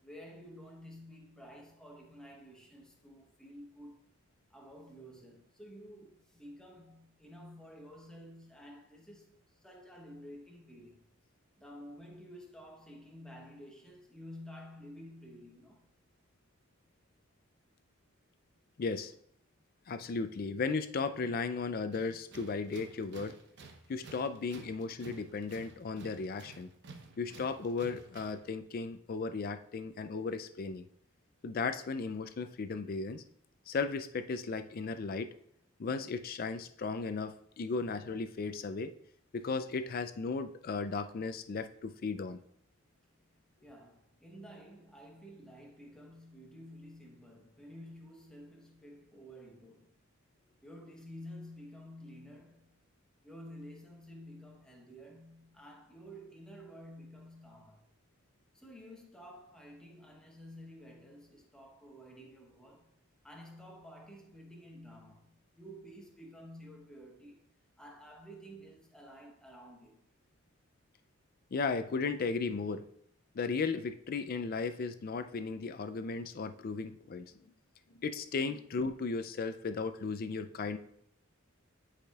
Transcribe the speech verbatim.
where you don't speak price or recognitions to feel good about yourself. So you become enough for yourself, and this is such a liberating feeling. The moment you stop seeking validations, you start living freely, you know. Yes, absolutely. When you stop relying on others to validate your worth, you stop being emotionally dependent on their reaction. You stop over uh, thinking, overreacting, and over explaining. So that's when emotional freedom begins. Self respect is like inner light. Once it shines strong enough, ego naturally fades away because it has no uh, darkness left to feed on. Yeah, in the end, I feel life becomes beautifully simple when you choose self respect over ego. Your decisions become cleaner, your relationship become healthier, and your inner world becomes calmer. So you stop fighting unnecessary battles, stop providing your worth, and stop participating in drama. Your peace becomes your priority, and everything else aligned around it. Yeah, I couldn't agree more. The real victory in life is not winning the arguments or proving points. It's staying true to yourself without losing your kind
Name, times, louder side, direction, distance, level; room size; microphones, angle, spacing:
voice 1, 0.0-4.1 4.5-11.0 11.6-15.9 43.6-49.9 50.6-52.7 53.2-57.9 58.5-62.9 63.2-67.5 67.8-70.0, equal, 5° left, 1.0 m, -51 dB
voice 2, 18.8-19.1 19.9-23.4 23.9-26.7 27.2-30.8 31.4-33.2 33.7-35.3 35.8-38.9 39.3-42.4 71.5-72.8 73.3-77.3 77.9-80.8, left 4 dB, 45° left, 0.4 m, -35 dB
Tools, 21.9-28.5, right 4 dB, 55° right, 0.7 m, -53 dB
10.5 x 4.9 x 2.4 m
head